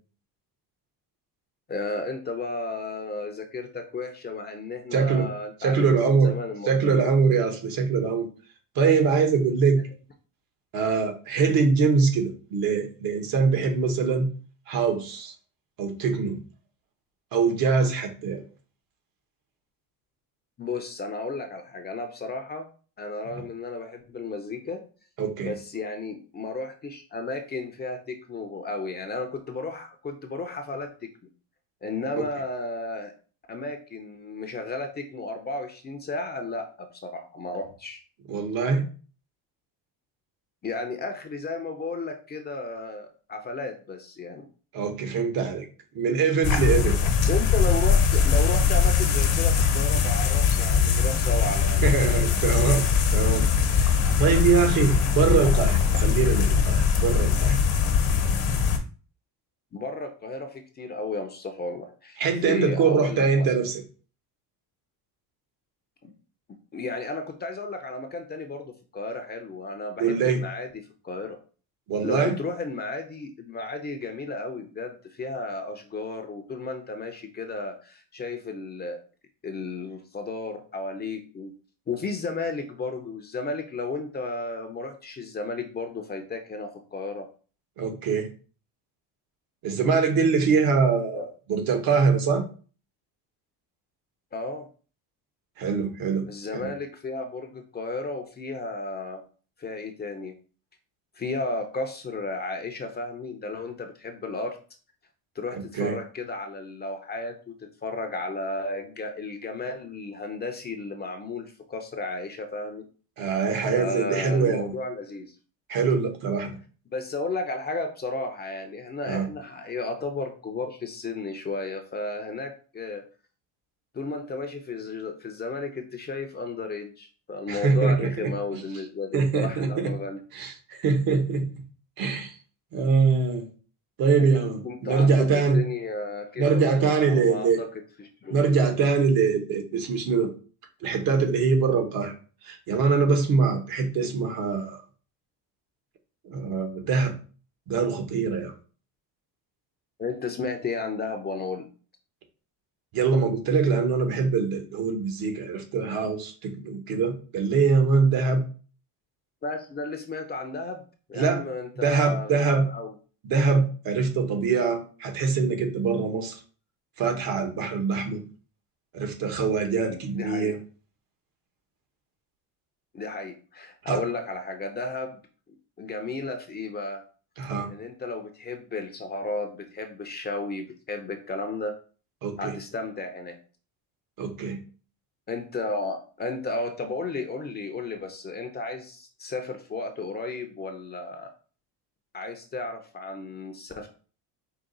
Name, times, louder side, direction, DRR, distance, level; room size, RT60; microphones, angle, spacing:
voice 1, 1.7-7.0 20.6-22.7 23.0-24.8 25.4-31.1 31.8-33.1 33.5-38.0 40.6-44.5 47.3-51.8 59.7-63.5 66.0-66.1 66.7-70.7 71.0-71.4 72.0-79.0 79.4-81.5 81.9-87.3 91.1-91.3 94.3-94.7 96.3-99.2 99.6-100.4 101.2-104.6 105.4-112.8 113.7-115.3 116.9-123.0 123.9-130.2 134.2-134.3 134.6-138.4 144.0-144.1 150.0-151.7 159.4-160.8 161.1-162.9 169.9-170.5 172.9-175.2 175.8-177.0 177.7-181.8 182.4-183.4 185.3-191.3 192.1-193.9, left 3 dB, 25° left, 5 dB, 0.5 m, -33 dB
voice 2, 4.9-5.3 5.6-6.3 6.7-8.3 8.7-9.8 10.7-14.3 14.7-15.3 15.8-16.4 17.3-18.4 25.2-25.5 38.3-38.9 44.7-45.7 45.9-47.0 51.8-52.8 53.1-53.5 53.7-57.6 62.2-63.8 70.0-70.4 71.9-72.4 87.8-88.3 89.6-92.4 95.6-96.3 96.5-96.7 105.5-106.0 113.2-114.7 115.7-116.6 119.1-119.3 127.5-128.3 129.1-129.9 130.3-131.5 132.0-132.4 132.7-133.5 134.0-135.6 136.4-137.6 138.3-140.3 140.8-142.1 142.4-144.8 146.2-147.1 147.7-148.5 152.9-158.4 161.1-161.5 161.8-162.7 163.2-166.4 167.0-168.2 168.9-170.6 173.9-174.0 177.4-177.7 182.2-182.6 184.2-184.6, right 5 dB, 60° right, 5 dB, 1.1 m, -23 dB
sound 1, 46.4-58.8, left 6 dB, 65° left, 1.0 m, -21 dB
4.8 x 2.3 x 3.8 m, 0.38 s
cardioid pair, 130°, 40 cm